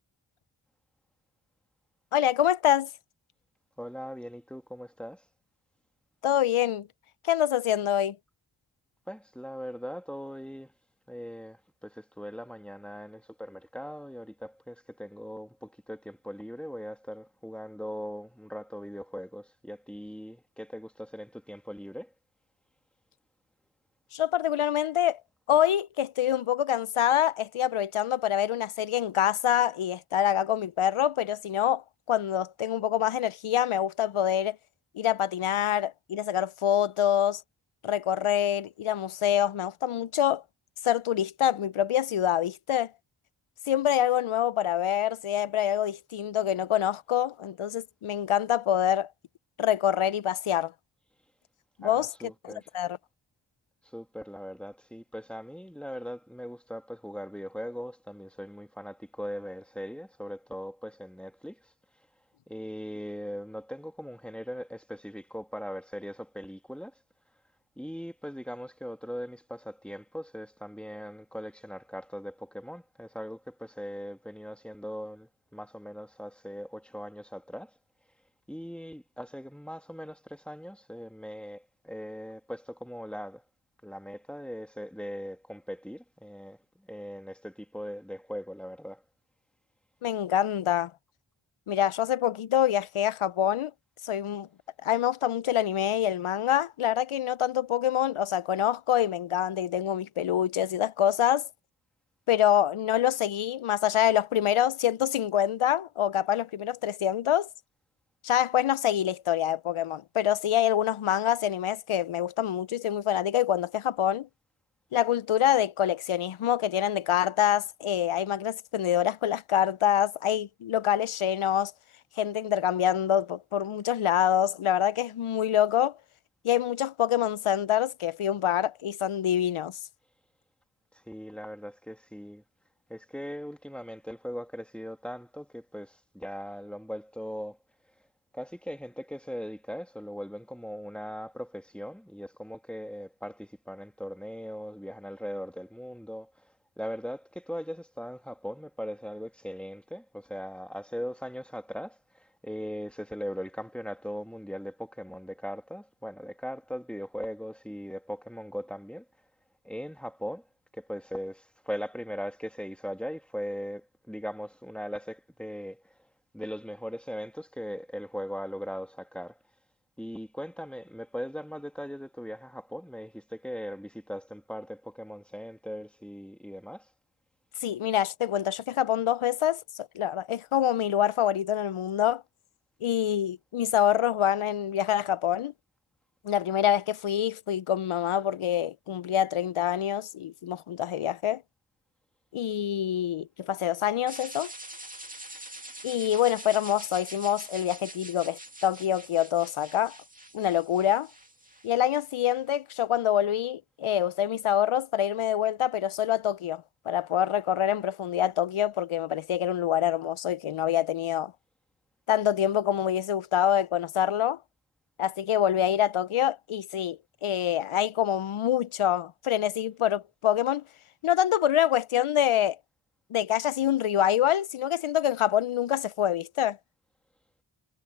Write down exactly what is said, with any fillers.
Hola, ¿cómo estás? Hola, bien, ¿y tú cómo estás? ¿Todo bien? ¿Qué andas haciendo hoy? Pues la verdad, hoy eh, pues estuve en la mañana en el supermercado y ahorita pues que tengo un poquito de tiempo libre voy a estar jugando un rato videojuegos. ¿Y a ti qué te gusta hacer en tu tiempo libre? Yo particularmente hoy que estoy un poco cansada, estoy aprovechando para ver una serie en casa y estar acá con mi perro, pero si no, cuando tengo un poco más de energía, me gusta poder ir a patinar, ir a sacar fotos, recorrer, ir a museos. Me gusta mucho ser turista en mi propia ciudad, ¿viste? Siempre hay algo nuevo para ver, siempre hay algo distinto que no conozco, entonces me encanta poder recorrer y pasear. Ah, ¿Vos qué te súper, gusta hacer? súper, la verdad, sí. Pues a mí la verdad me gusta pues jugar videojuegos, también soy muy fanático de ver series, sobre todo pues en Netflix. Eh, no tengo como un género específico para ver series o películas. Y pues digamos que otro de mis pasatiempos es también coleccionar cartas de Pokémon. Es algo que pues he venido haciendo más o menos hace ocho años atrás. Y hace más o menos tres años eh, me he puesto como la, la meta de, se- de competir eh, en este tipo de, de juego, la verdad. Me encanta. Mira, yo hace poquito viajé a Japón. Soy un- A mí me gusta mucho el anime y el manga. La verdad que no tanto Pokémon, o sea, conozco y me encanta y tengo mis peluches y esas cosas, pero no lo seguí más allá de los primeros ciento cincuenta o capaz los primeros trescientos. Ya después no seguí la historia de Pokémon, pero sí hay algunos mangas y animes que me gustan mucho y soy muy fanática. Y cuando fui a Japón, la cultura de coleccionismo que tienen de cartas, eh, hay máquinas expendedoras con las cartas, hay locales llenos, gente intercambiando po- por, muchos lados. La verdad que es muy loco. Y hay muchos Pokémon Centers que fui a un par y son divinos. Sí, la verdad es que sí. Es que últimamente el juego ha crecido tanto que pues ya lo han vuelto. Casi que hay gente que se dedica a eso, lo vuelven como una profesión y es como que participan en torneos, viajan alrededor del mundo. La verdad que tú hayas estado en Japón me parece algo excelente. O sea, hace dos años atrás eh, se celebró el Campeonato Mundial de Pokémon de cartas, bueno, de cartas, videojuegos y de Pokémon Go también en Japón, que pues es, fue la primera vez que se hizo allá y fue, digamos, una de las e- de, de los mejores eventos que el juego ha logrado sacar. Y cuéntame, ¿me puedes dar más detalles de tu viaje a Japón? Me dijiste que visitaste un par de Pokémon Centers y, y demás. Sí, mira, yo te cuento, yo fui a Japón dos veces, so- la verdad, es como mi lugar favorito en el mundo y mis ahorros van en viajar a Japón. La primera vez que fui, fui con mi mamá porque cumplía treinta años y fuimos juntas de viaje. Y que fue hace dos años eso. Y bueno, fue hermoso. Hicimos el viaje típico que es Tokio, Kioto, Osaka. Una locura. Y el año siguiente, yo cuando volví, eh, usé mis ahorros para irme de vuelta, pero solo a Tokio, para poder recorrer en profundidad Tokio, porque me parecía que era un lugar hermoso y que no había tenido tanto tiempo como me hubiese gustado de conocerlo. Así que volví a ir a Tokio y sí, eh, hay como mucho frenesí por Pokémon. No tanto por una cuestión de, de que haya sido un revival, sino que siento que en Japón nunca se fue, ¿viste?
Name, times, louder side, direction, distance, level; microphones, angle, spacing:
voice 1, 2.1-2.9 6.2-6.9 7.2-8.2 24.1-25.2 25.5-34.6 34.9-37.4 37.8-40.4 40.8-42.9 43.7-49.1 49.6-50.7 51.8-53.0 90.0-90.9 91.7-93.7 94.0-94.5 94.8-101.5 102.3-107.5 108.2-114.3 114.9-121.7 122.2-126.0 126.4-129.8 177.6-182.2 182.8-185.5 186.2-191.4 192.3-194.5 195.8-200.0 200.3-201.1 201.6-211.3 212.1-214.4 215.0-220.6 221.0-222.6 223.1-226.6, left 11 dB, 90° left, 0.6 m, -26 dB
voice 2, 3.8-5.2 9.1-10.7 11.1-22.1 51.8-52.7 53.9-61.6 62.5-66.9 67.8-77.7 78.5-83.4 83.8-86.6 86.9-89.0 130.9-132.4 132.9-137.6 138.3-146.3 146.8-159.1 159.6-160.5 160.7-165.8 166.3-169.4 170.0-176.9, equal, ahead, 1.8 m, -39 dB
sound 1, 194.1-202.1, right 1 dB, 15° right, 2.1 m, -45 dB
wide cardioid pair, 55°, 48 cm